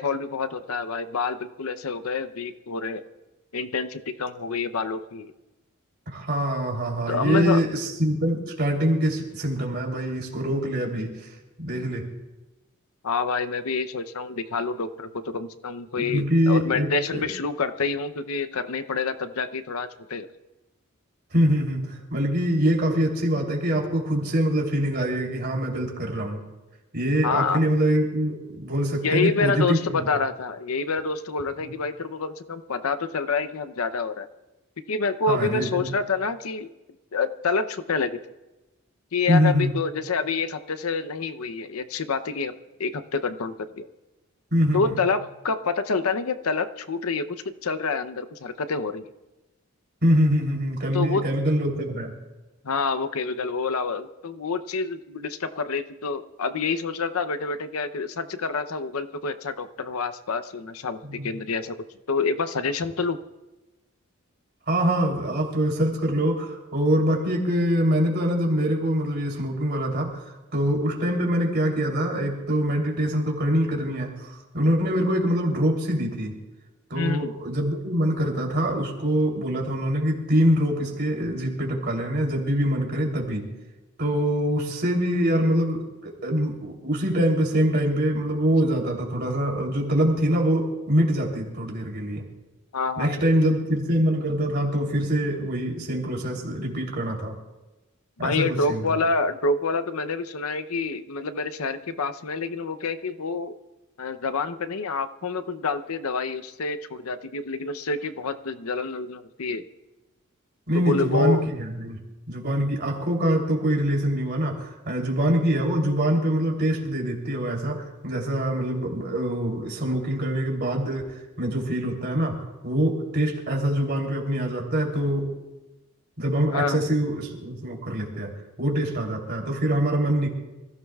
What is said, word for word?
Fall भी बहुत होता है भाई, बाल बिल्कुल ऐसे हो गए, वीक हो रहे, इंटेंसिटी कम हो गई है बालों की। हाँ हाँ हाँ, तो अब मैं ये सिम्टम स्टार्टिंग के सिम्टम है भाई, इसको रोक ले अभी, देख ले। हाँ भाई, मैं भी यही सोच रहा हूँ, दिखा लूँ डॉक्टर को तो कम से कम कोई। क्योंकि और मेडिटेशन भी शुरू करते ही हूँ, क्योंकि करना ही पड़ेगा तब जाके थोड़ा छूटेगा। हम्म हम्म, हम्म। बल्कि ये काफी अच्छी बात है कि आपको खुद से मतलब फीलिंग आ रही है कि हाँ मैं गलत कर रहा हूँ। ये आपके लिए हाँ, मतलब एक बोल सकते हैं यही कि मेरा दोस्त पॉजिटिव। बता रहा था, यही मेरा दोस्त बोल रहा था कि भाई तेरे को कम से कम पता तो चल रहा है कि अब ज्यादा हो रहा है। क्योंकि मेरे को हाँ अभी, मैं ये सोच रहा था ना कि अ, तलब छूटने लगी थी कि यार अभी हम्म दो, जैसे अभी एक हफ्ते से नहीं हुई है, ये अच्छी बात है कि एक हफ्ते कंट्रोल कर दिया। हम्म हम्म, तो हम्म, तलब का पता चलता है ना कि तलब छूट रही है, कुछ कुछ चल रहा है अंदर, कुछ हरकतें हो रही है। हम्म, हम्म, हम्म, हम्म, तो वो, केमिकल लोग कर रहे हैं। हाँ वो केमिकल वो लावा, तो वो चीज डिस्टर्ब कर रही थी। तो अब यही सोच रहा था बैठे बैठे, क्या सर्च कर रहा था गूगल पे, कोई अच्छा डॉक्टर हो आसपास, नशा मुक्ति केंद्र या ऐसा कुछ, तो एक बार सजेशन तो लूँ। हाँ हाँ, आप सर्च कर लो। और बाकी एक, मैंने तो है ना, जब मेरे को मतलब ये स्मोकिंग वाला था, तो उस टाइम पे मैंने क्या किया था, एक तो मेडिटेशन तो करनी ही करनी है। उन्होंने मेरे को एक मतलब ड्रॉप सी दी थी। हम्म। तो जब भी मन करता था, उसको बोला था उन्होंने कि तीन ड्रॉप इसके जीभ पे टपका लेने हैं, जब भी भी मन करे तभी। तो उससे भी यार मतलब उसी टाइम पे, सेम टाइम पे मतलब वो हो जाता था, थोड़ा सा जो तलब थी ना वो मिट जाती थी थोड़ी देर के लिए। हाँ हाँ। नेक्स्ट टाइम जब फिर से मन करता था तो फिर से वही सेम प्रोसेस रिपीट करना था। भाई ऐसा ये कुछ ड्रॉप सीन था। वाला, ड्रॉप वाला तो मैंने भी सुना है कि मतलब मेरे शहर के पास में है, लेकिन वो क्या है कि वो अ, जबान पे नहीं, आंखों में कुछ डालती है दवाई, उससे छूट जाती थी, लेकिन उससे की बहुत जलन वलन होती है। तो नहीं नहीं, बोले वो, जुबान की है भाई। जुबान की, आंखों का तो कोई रिलेशन नहीं हुआ ना। अ, जुबान की है वो, जुबान पे मतलब टेस्ट दे देती है वो, ऐसा जैसा मतलब स्मोकिंग करने के बाद में जो फील होता है ना, वो टेस्ट ऐसा जुबान पे अपनी आ जाता है। तो जब हम हाँ एक्सेसिव स्मोक कर लेते हैं, वो टेस्ट आ जाता है, तो फिर हमारा मन नहीं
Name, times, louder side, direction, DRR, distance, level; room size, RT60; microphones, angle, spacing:
voice 1, 0.0-3.0 3.5-5.3 7.1-7.6 13.0-20.3 27.2-27.7 29.0-34.3 34.9-36.7 37.1-38.2 39.1-42.5 42.8-43.9 44.7-49.1 50.9-51.3 52.6-61.0 61.2-61.8 62.1-63.2 76.9-77.3 92.7-93.2 98.2-103.5 104.0-109.6 110.7-111.5 126.5-126.9, left 4 dB, 85° left, 10 dB, 0.7 m, -27 dB
voice 2, 6.1-11.3 11.6-12.0 16.0-17.3 21.3-26.4 26.9-30.1 35.3-35.9 39.3-39.7 44.5-45.0 50.0-52.1 61.0-61.3 64.7-76.3 76.9-83.5 84.0-92.2 93.0-97.3 98.2-99.0 110.7-112.0 112.3-122.4 122.6-125.3 126.2-128.3 128.6-130.3, equal, 50° right, 0 dB, 3.3 m, -24 dB
26.5 x 16.0 x 2.4 m, 1.1 s
head